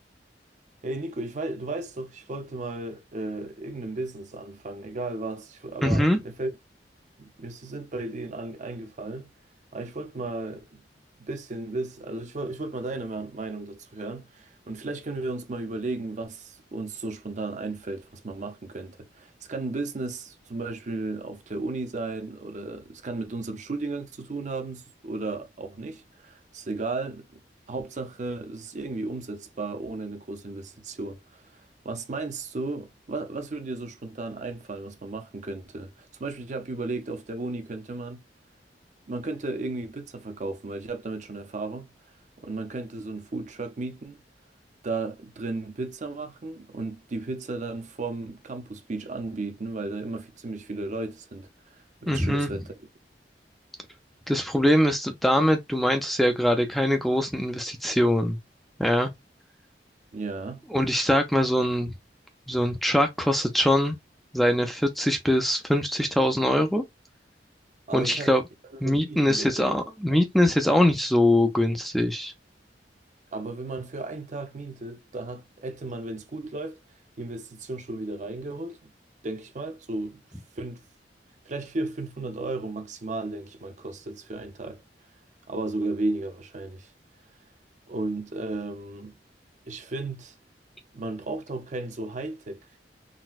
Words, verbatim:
Hey Nico, ich weiß, du weißt doch, ich wollte mal äh, irgendein Business anfangen, egal was. Ich, aber Mhm. mir fällt, mir sind bei denen an, eingefallen. Aber ich wollte mal ein bisschen wissen, also ich wollte, ich wollte mal deine Me- Meinung dazu hören. Und vielleicht können wir uns mal überlegen, was uns so spontan einfällt, was man machen könnte. Es kann ein Business zum Beispiel auf der Uni sein oder es kann mit unserem Studiengang zu tun haben oder auch nicht. Ist egal. Hauptsache, es ist irgendwie umsetzbar ohne eine große Investition. Was meinst du, was, was würde dir so spontan einfallen, was man machen könnte? Zum Beispiel, ich habe überlegt, auf der Uni könnte man, man könnte irgendwie Pizza verkaufen, weil ich habe damit schon Erfahrung. Und man könnte so einen Foodtruck mieten, da drin Pizza machen und die Pizza dann vorm Campus Beach anbieten, weil da immer viel, ziemlich viele Leute sind, wenn es schönes Mhm. Wetter gibt. Das Problem ist damit, du meintest ja gerade keine großen Investitionen. Ja. Ja, Und ich sag mal, so ein, so ein Truck kostet schon seine vierzig bis fünfzigtausend Euro. aber Und ich ich kann, glaube, ich kann das Mieten mieten ist jetzt gehen. auch, Mieten ist jetzt auch nicht so günstig. Aber wenn man für einen Tag mietet, da hat, hätte man, wenn es gut läuft, die Investition schon wieder reingeholt. Denke ich mal. So fünf, vielleicht vierhundert, fünfhundert Euro maximal, denke ich mal, kostet es für einen Tag. Aber sogar weniger wahrscheinlich. Und ähm, ich finde, man braucht auch kein so Hightech.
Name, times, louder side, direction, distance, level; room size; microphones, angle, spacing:
voice 1, 0.8-6.5 7.2-9.3 9.7-10.8 11.2-27.3 27.7-31.6 31.8-38.2 39.1-41.9 42.4-44.2 44.8-51.8 52.0-52.7 60.1-60.6 67.9-68.3 68.7-69.8 70.1-70.2 73.3-76.8 77.2-78.9 79.2-80.2 80.6-80.8 81.5-84.8 85.5-86.9 87.9-89.1 89.7-90.3 90.9-92.6, right 2 dB, 45° right, 0.6 m, -34 dB
voice 2, 5.8-6.2 52.1-52.5 54.3-58.4 58.8-59.1 60.7-61.9 62.5-64.0 64.3-66.8 67.9-68.4 68.8-72.3, left 1 dB, ahead, 0.4 m, -23 dB
4.0 x 2.2 x 2.4 m
head